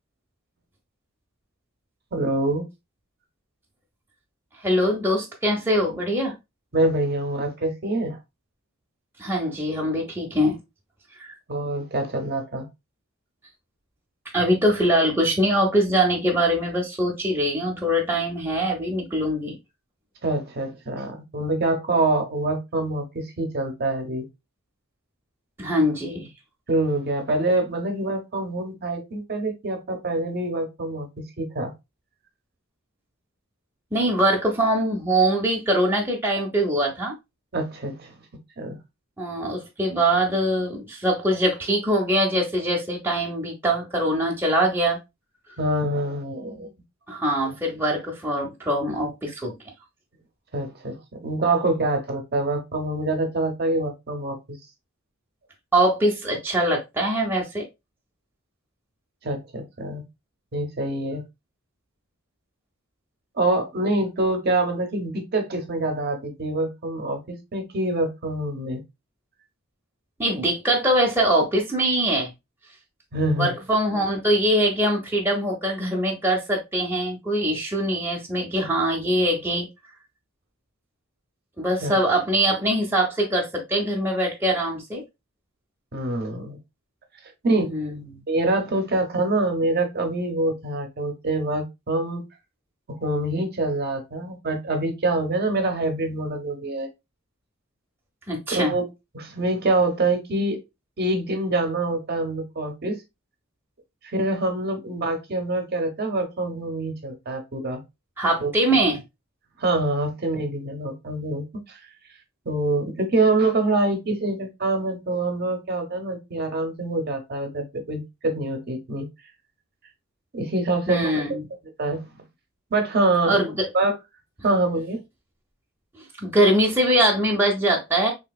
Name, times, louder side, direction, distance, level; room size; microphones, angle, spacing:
voice 1, 2.1-2.7 6.7-8.2 11.5-12.7 20.2-24.2 26.7-31.7 37.5-38.1 38.6-38.8 45.6-46.7 47.4-47.5 50.5-54.6 59.2-60.0 60.5-61.2 63.4-68.8 73.1-73.5 81.8-82.0 85.9-86.6 87.4-87.7 88.3-92.2 92.9-96.9 98.5-100.6 101.0-103.0 104.1-107.8 108.4-108.5 109.6-111.8 112.5-119.1 120.3-121.3 121.8-122.3 122.7-123.5 123.7-123.9 124.4-125.0, right 2 dB, 45° right, 0.7 m, -25 dB
voice 2, 4.6-6.3 9.2-10.6 11.2-11.4 14.3-19.5 25.6-26.3 33.9-37.1 39.2-45.0 47.1-49.5 55.7-57.7 70.2-72.3 73.4-79.7 81.6-85.0 87.6-88.2 98.3-98.7 108.2-109.0 120.9-121.4 123.3-123.7 126.2-128.1, right 1 dB, 10° right, 0.5 m, -23 dB
3.3 x 2.8 x 2.2 m
head